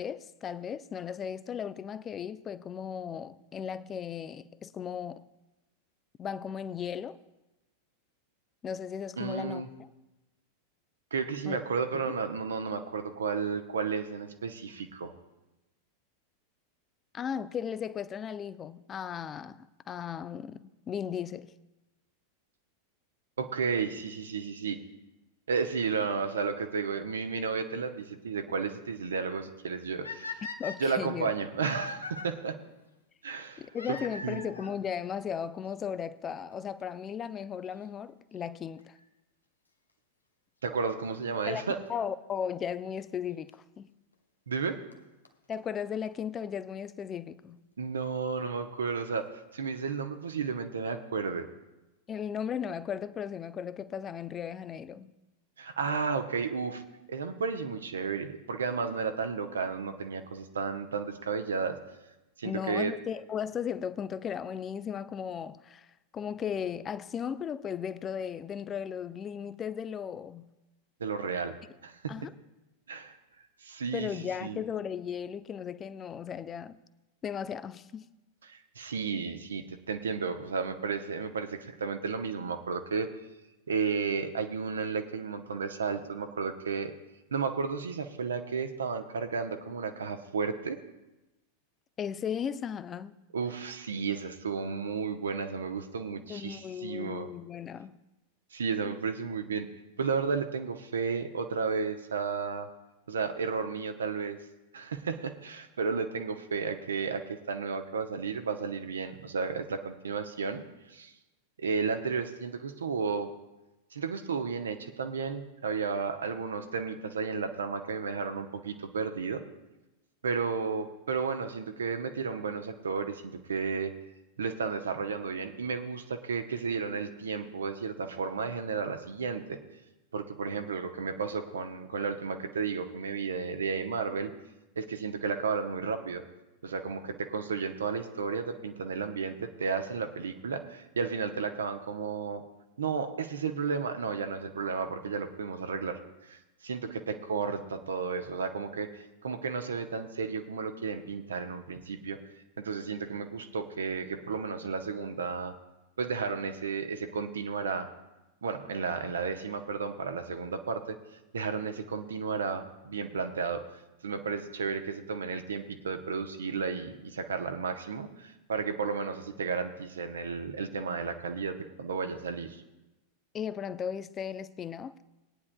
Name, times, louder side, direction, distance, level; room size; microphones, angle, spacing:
voice 1, 0.0-5.2 6.2-7.2 8.6-9.6 11.4-11.6 11.9-12.1 17.1-21.5 30.6-31.3 33.6-39.0 41.5-43.9 45.5-47.6 52.1-55.1 62.4-65.9 66.1-70.5 72.1-72.3 73.9-76.8 77.2-78.1 92.0-93.1 96.3-98.0 173.3-175.0, left 8 dB, 25° left, 0.4 m, -36 dB
voice 2, 9.2-9.7 11.1-15.1 23.4-24.8 25.5-30.4 30.8-32.6 33.2-33.6 33.9-34.4 40.6-41.8 44.5-44.8 47.8-49.3 49.5-51.5 55.6-56.8 57.1-61.8 62.4-62.9 71.0-71.5 71.8-72.1 72.9-73.1 73.6-74.6 78.4-83.1 83.7-86.9 87.3-90.8 93.3-97.3 98.5-99.7 100.0-102.7 103.1-104.4 104.7-110.6 110.9-111.1 111.6-113.3 113.9-119.4 120.2-123.9 124.4-129.6 130.1-134.3 134.8-136.2 136.6-142.4 142.8-152.2 152.6-155.5 156.0-157.9 158.4-161.0 161.3-163.6 164.0-172.6, right 5 dB, 70° right, 0.8 m, -33 dB
sound 1, 30.0-32.3 33.7-34.8 35.7-35.8 36.5-36.6 36.8-36.9 38.8-39.0 41.9-42.0 43.0-43.1 44.5-44.6 44.9-45.0 45.2-45.3 45.5-45.6 45.8-45.9 46.1-46.2 46.4-46.5, left 3 dB, 80° left, 0.8 m, -40 dB
21.0 x 9.5 x 2.2 m
figure-of-eight pair, 90°, 0 cm